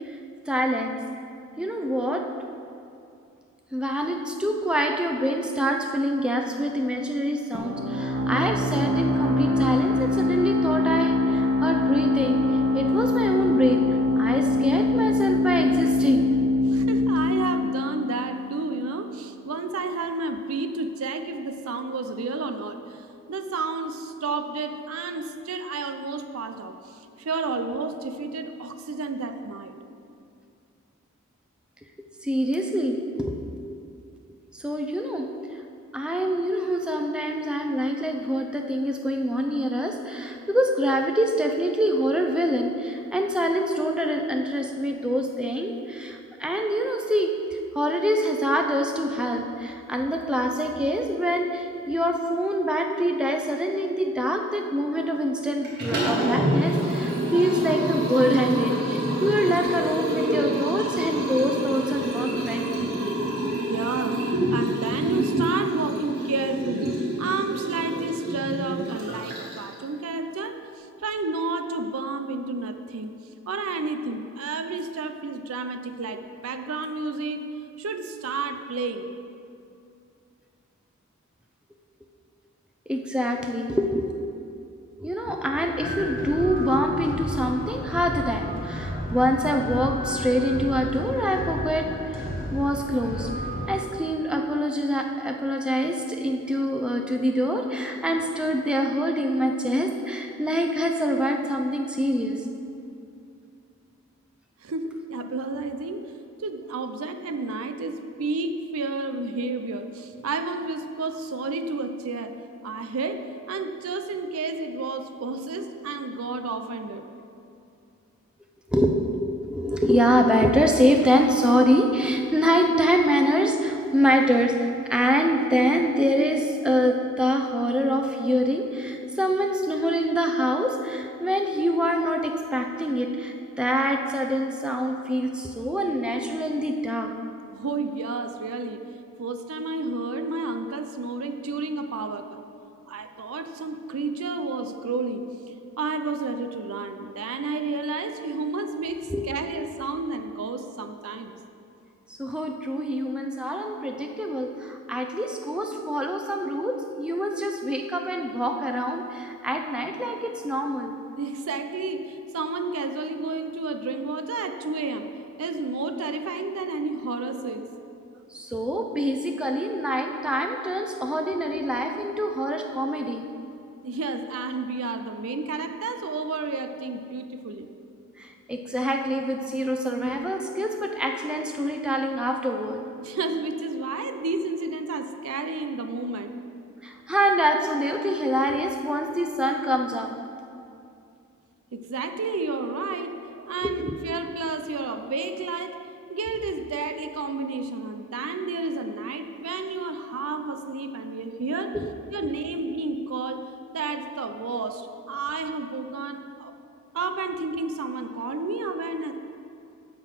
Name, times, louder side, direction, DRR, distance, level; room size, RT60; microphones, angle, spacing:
voice 1, 0.5-1.0 1.6-2.2 3.7-12.4 12.7-16.2 32.2-33.4 34.5-35.3 35.9-47.3 47.7-62.8 82.9-84.1 85.0-93.3 93.7-102.4 118.7-137.1 149.1-149.3 152.2-160.9 168.3-173.2 178.2-182.8 186.8-190.1 193.6-194.0 201.7-201.9, equal, 5° right, 2 dB, 0.6 m, -25 dB
sound 1, 7.5-18.9, left 2 dB, 70° right, 1.6 m, -23 dB
voice 2, 16.7-29.7 63.7-64.2 64.5-73.1 73.5-77.4 77.8-79.1 104.6-106.1 106.4-112.4 112.6-117.1 137.5-138.8 139.2-142.4 142.9-145.2 145.8-151.4 161.2-165.1 165.4-167.8 173.8-177.7 183.0-186.4 191.7-195.8 196.1-201.8 202.1-206.5 206.9-209.1, right 3 dB, 85° right, 9 dB, 0.5 m, -31 dB
Liquid, 55.6-69.7, right 1 dB, 50° right, 1.9 m, -27 dB
sound 2, 85.8-93.9, equal, 40° left, 1.1 m, -32 dB
10.5 x 3.9 x 7.4 m, 2.5 s
head